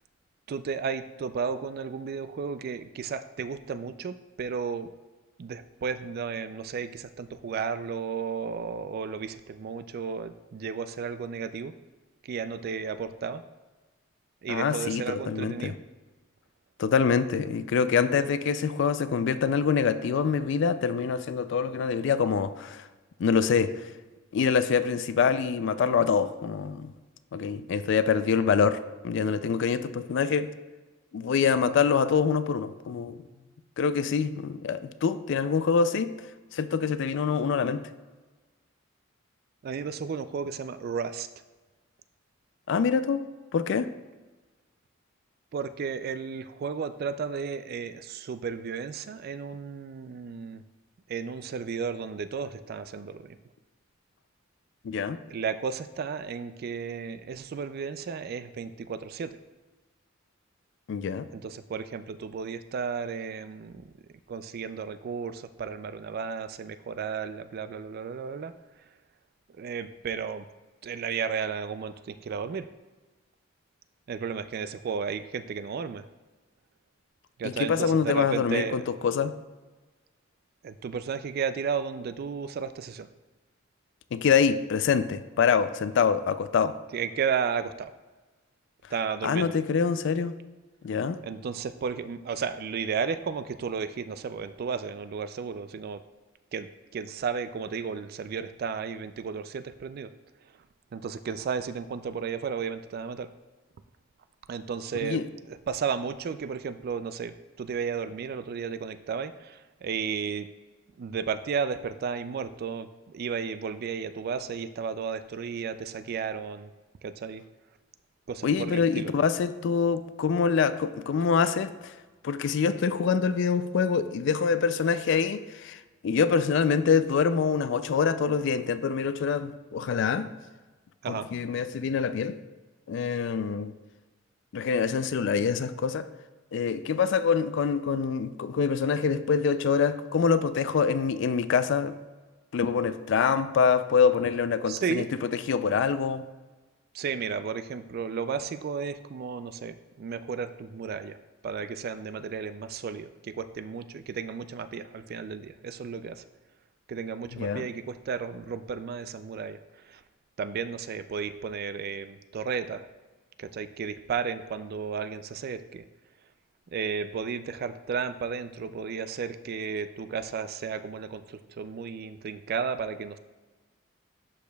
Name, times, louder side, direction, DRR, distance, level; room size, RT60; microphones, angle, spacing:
voice 1, 0.5-4.9 5.4-11.7 12.2-13.4 14.4-15.8 39.6-41.3 45.5-50.6 51.1-53.4 55.3-59.4 61.3-63.9 64.3-68.5 69.5-70.5 70.8-72.7 74.1-76.1 77.4-78.8 80.6-83.1 86.9-87.9 88.9-89.6 91.2-96.0 96.5-96.7 96.9-100.1 100.9-103.3 104.5-105.2 105.5-110.5 111.0-116.7 117.0-117.4 118.3-119.1 131.0-131.3 144.7-145.1 146.9-151.2 151.4-156.2 156.9-160.0 160.4-162.9 163.4-165.8 166.7-173.2, right 6 dB, 50° right, 12 dB, 0.3 m, -33 dB
voice 2, 14.5-15.7 16.8-22.8 23.2-23.8 24.3-26.9 27.3-28.8 29.0-30.5 31.1-33.2 33.8-36.1 36.5-37.8 42.7-43.3 43.5-43.9 54.8-55.2 60.9-61.3 77.4-79.3 84.1-86.7 89.2-90.3 90.8-91.2 105.0-105.2 118.4-121.9 122.2-130.3 131.1-132.4 132.9-133.7 134.5-136.1 136.5-141.9 142.5-145.0 145.5-146.2 157.3-157.7, left 6 dB, 65° left, 13 dB, 0.3 m, -25 dB
11.5 x 5.0 x 2.3 m, 1.2 s
head